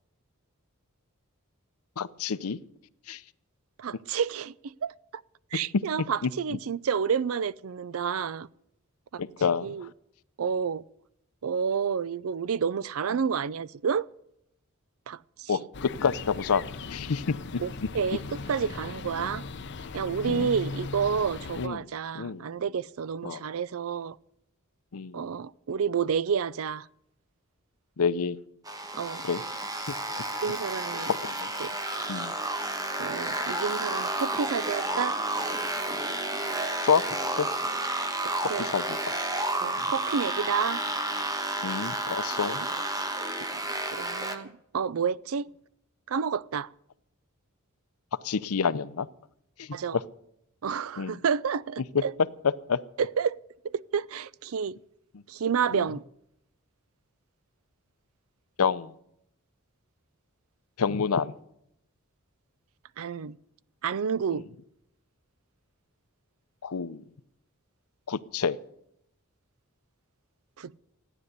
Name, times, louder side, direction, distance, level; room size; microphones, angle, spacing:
voice 1, 2.0-2.6 3.1-3.2 6.2-6.3 9.2-9.7 15.5-16.6 16.9-17.6 19.2-19.3 20.2-20.5 21.6-21.9 22.1-22.5 23.2-23.4 24.9-25.2 28.0-28.4 29.2-29.4 31.1-31.5 32.1-32.3 36.8-37.0 37.3-37.5 38.4-39.0 39.6-39.9 41.6-42.6 48.2-49.1 49.6-50.0 51.0-51.2 51.9-52.0 52.7-52.8 55.7-55.9 58.6-58.9 60.8-61.3 64.3-64.4 66.6-67.0 68.1-68.6, left 6 dB, 85° left, 0.6 m, -28 dB
voice 2, 3.8-4.9 5.5-8.5 9.1-9.2 9.6-9.9 10.4-10.8 11.4-14.0 15.1-15.6 17.6-18.2 18.5-19.4 19.9-24.2 25.1-26.9 29.0-29.2 30.4-31.1 31.6-31.7 33.0-35.2 38.5-38.7 39.6-40.8 43.9-45.5 46.1-46.7 49.7-50.0 50.6-52.1 53.0-53.4 53.6-54.8 55.3-56.0 63.0-63.4 63.8-64.4 70.6-70.8, right 6 dB, 70° right, 0.5 m, -30 dB
sound 1, 15.7-21.7, left 4 dB, 55° left, 0.8 m, -38 dB
sound 2, 28.7-44.4, right 2 dB, 15° right, 1.3 m, -31 dB
15.0 x 10.0 x 8.0 m
head